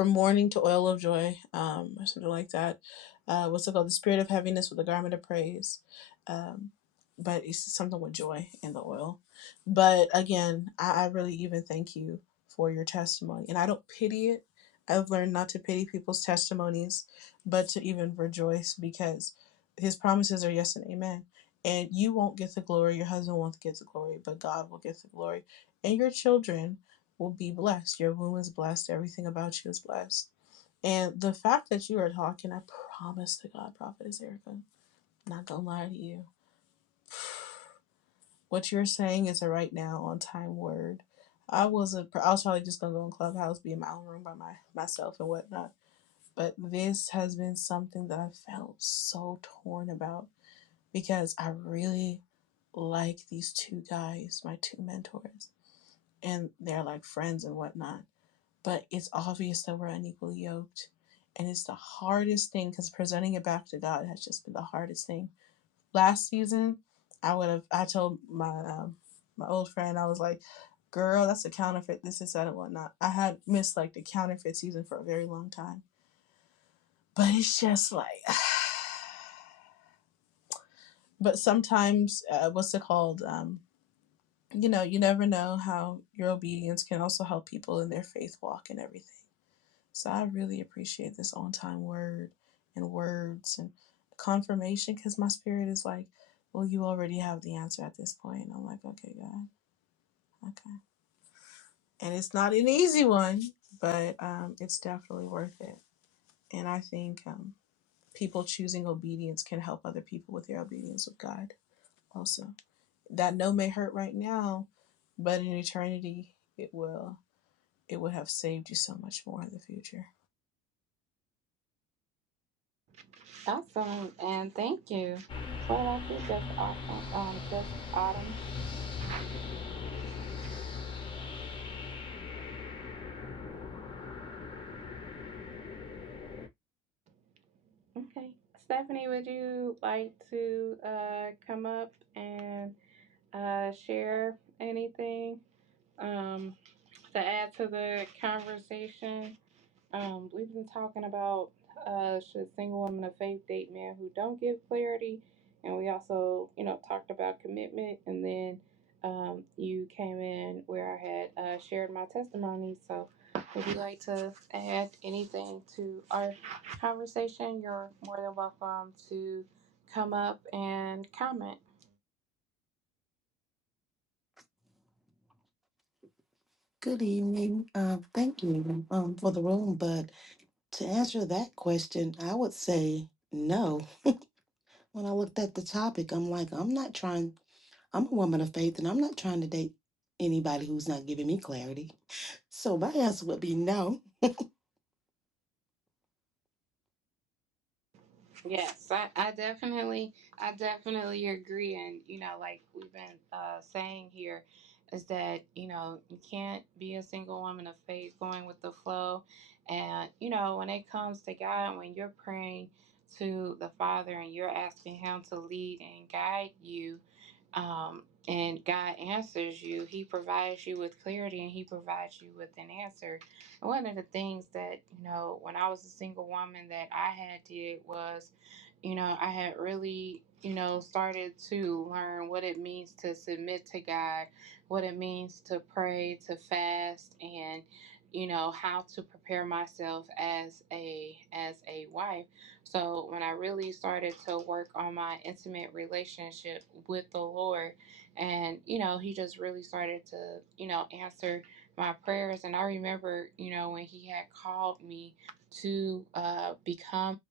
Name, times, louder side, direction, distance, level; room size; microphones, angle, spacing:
voice 1, 0.0-6.7 7.2-12.2 12.6-14.4 14.9-19.3 19.8-21.2 21.6-26.8 27.2-30.2 30.8-34.6 35.3-36.3 37.1-37.7 38.5-41.0 41.5-45.7 46.4-50.3 50.9-52.2 52.7-55.3 56.2-58.0 58.6-60.9 61.4-65.3 65.9-66.8 67.2-68.9 69.4-75.8 77.2-79.7 80.5-80.9 81.2-83.6 84.5-88.9 89.9-92.3 92.8-93.7 94.2-96.0 96.5-99.5 100.4-100.8 101.4-101.6 102.0-103.5 103.8-105.8 106.5-107.5 108.1-111.5 112.1-112.5 113.1-114.6 115.2-116.2 116.6-117.2 117.9-120.1, left 12 dB, 75° left, 0.4 m, -31 dB
voice 2, 123.2-128.4 129.0-130.6 137.9-138.3 138.7-143.1 143.3-145.4 146.0-149.4 149.9-155.2 155.6-158.6 159.0-169.4 169.9-171.6 197.9-212.7 213.1-257.2, right 7 dB, 45° right, 0.6 m, -36 dB
sound 1, 125.3-136.5, left 4 dB, 35° left, 0.8 m, -40 dB
voice 3, 176.8-180.3 180.7-183.0 183.3-184.2 184.9-187.3 187.9-189.7 190.2-194.5, equal, ahead, 0.6 m, -31 dB
2.1 x 2.0 x 3.0 m
supercardioid pair, 110°, 16 cm